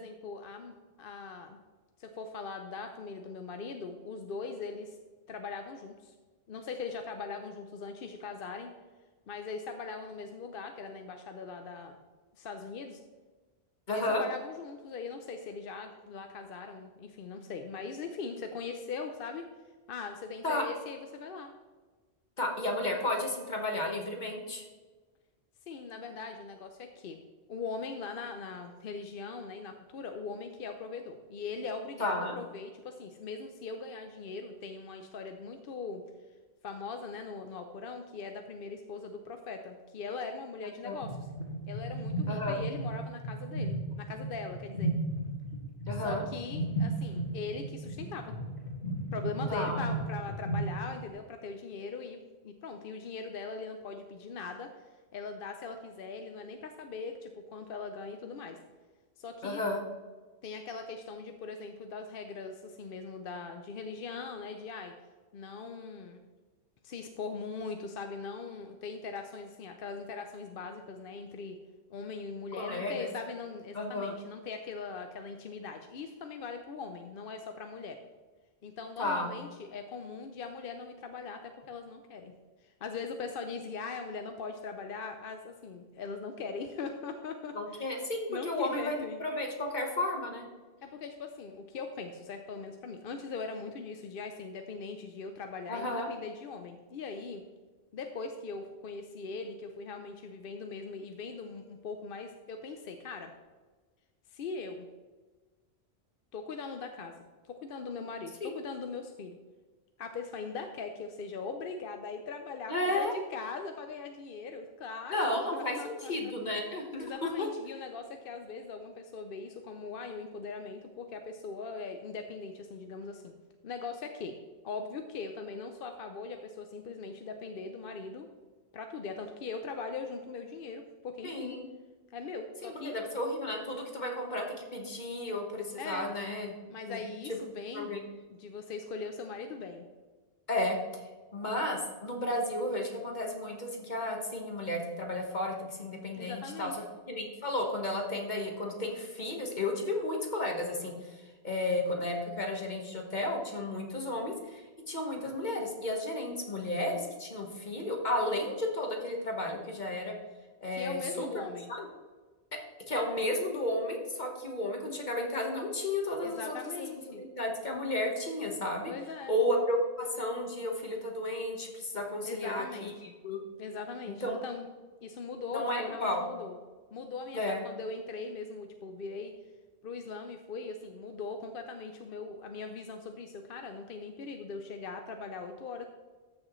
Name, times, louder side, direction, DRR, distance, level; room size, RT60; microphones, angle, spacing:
voice 1, 0.0-1.6 2.0-5.0 5.3-6.1 6.5-8.7 9.3-12.0 12.4-13.0 13.9-19.4 19.9-21.5 25.7-27.2 27.5-36.0 36.6-41.3 41.7-44.9 46.0-48.3 49.1-58.6 59.2-59.6 60.4-64.9 65.3-66.2 66.8-71.6 71.9-78.0 78.6-82.3 82.6-88.0 88.3-89.2 90.8-97.4 97.9-103.3 104.3-104.9 106.3-107.1 107.4-109.4 110.0-116.3 117.0-123.3 123.6-124.4 124.6-128.3 128.7-131.6 132.1-132.9 135.8-136.1 136.7-138.0 138.4-139.8 146.1-146.7 160.7-161.7 166.2-167.2 168.9-169.3 172.2-172.9 173.6-174.7 175.0-176.6 176.9-179.3 179.8-185.9, left 4 dB, 60° left, 6 dB, 0.8 m, -40 dB
voice 2, 13.9-14.2 20.4-20.6 22.4-24.6 32.0-32.3 40.8-41.0 42.3-42.5 45.9-46.2 49.5-49.8 59.4-59.8 72.6-73.1 73.7-74.1 79.0-79.3 87.5-90.5 95.7-96.1 108.4-108.5 112.7-113.1 115.1-117.5 131.2-131.7 132.6-136.5 136.9-137.0 137.7-138.0 140.5-140.8 141.3-146.7 147.1-160.1 160.6-161.3 161.7-161.9 162.9-166.6 167.4-168.9 169.3-173.4 174.1-174.4 175.5-176.2 177.3-177.6, left 1 dB, 45° left, 2 dB, 1.5 m, -33 dB
sound 1, 41.0-51.1, right 2 dB, 85° left, 2.0 m, -35 dB
13.5 x 6.4 x 3.1 m, 1.3 s
omnidirectional pair, 1.1 m